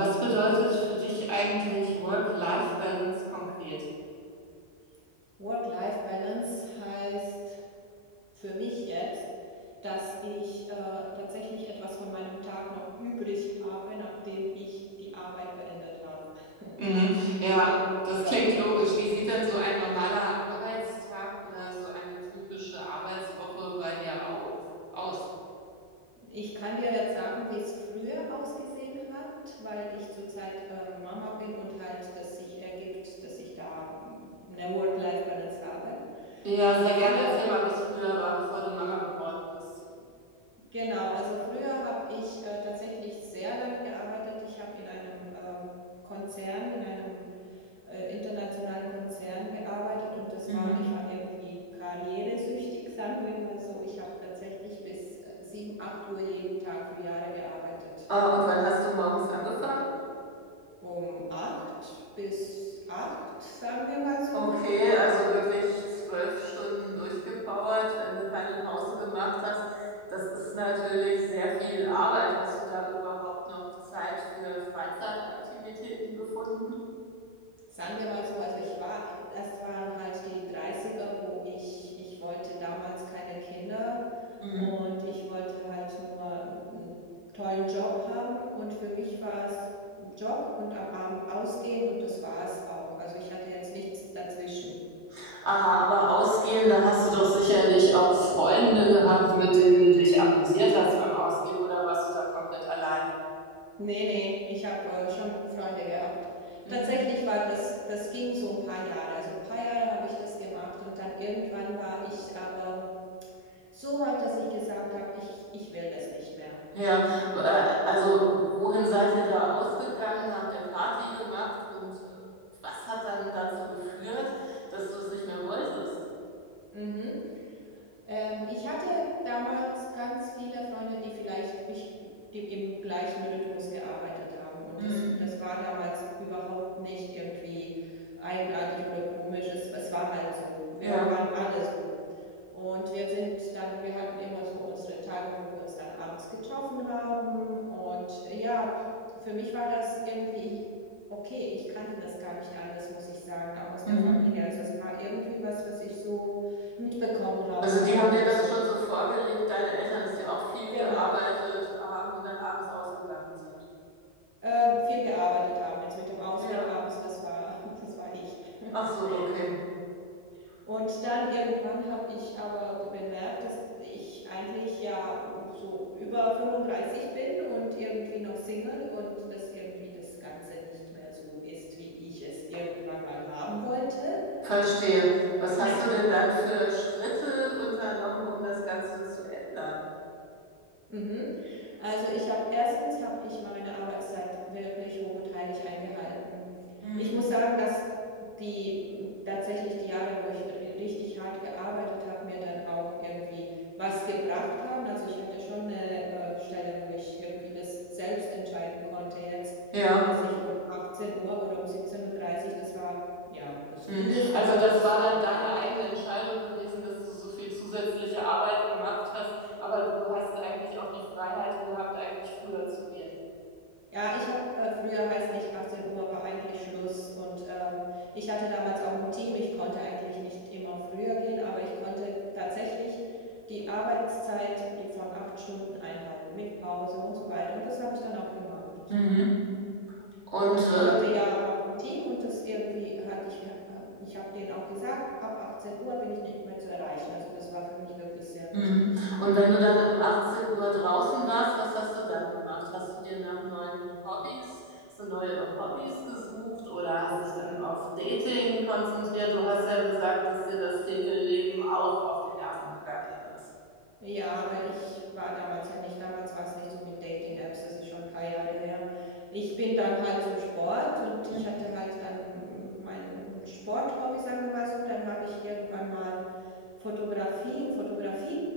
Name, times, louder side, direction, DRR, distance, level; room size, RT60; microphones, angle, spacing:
voice 1, 0.0-3.8 16.8-17.8 18.0-20.8 21.1-24.5 24.9-25.3 36.4-39.6 50.5-50.8 58.1-59.9 64.3-73.6 73.9-76.7 84.4-84.7 95.1-103.1 106.7-106.9 116.7-122.2 122.6-125.9 134.8-135.1 140.8-141.1 153.9-154.2 157.6-163.5 166.4-166.7 168.7-169.5 184.4-189.8 196.8-197.1 209.7-210.0 213.9-220.9 221.1-222.1 222.4-222.6 222.9-223.1 238.9-239.3 240.3-240.9 248.5-254.5 255.0-263.4 271.3-271.4, right 1 dB, 70° right, -7 dB, 2.1 m, -27 dB
voice 2, 5.4-7.6 8.3-9.2 9.8-16.7 17.5-17.6 18.2-18.3 26.2-37.4 40.7-45.7 46.0-47.2 47.9-58.1 60.8-64.6 77.7-84.0 84.5-86.9 87.3-89.7 90.0-93.8 94.1-94.7 103.8-112.9 113.7-116.6 126.7-127.4 128.1-131.8 132.3-141.9 142.5-148.7 149.2-150.6 151.1-158.5 160.7-161.1 164.4-168.7 169.1-169.3 170.7-184.4 185.6-186.2 190.9-196.4 196.8-197.8 198.4-209.5 210.0-213.0 213.3-214.7 215.1-215.3 223.9-233.2 233.5-238.6 240.4-248.5 264.0-276.2 276.8-278.4, equal, 10° right, -6 dB, 1.6 m, -34 dB
6.3 x 4.9 x 5.5 m, 2.5 s
omnidirectional pair, 1.2 m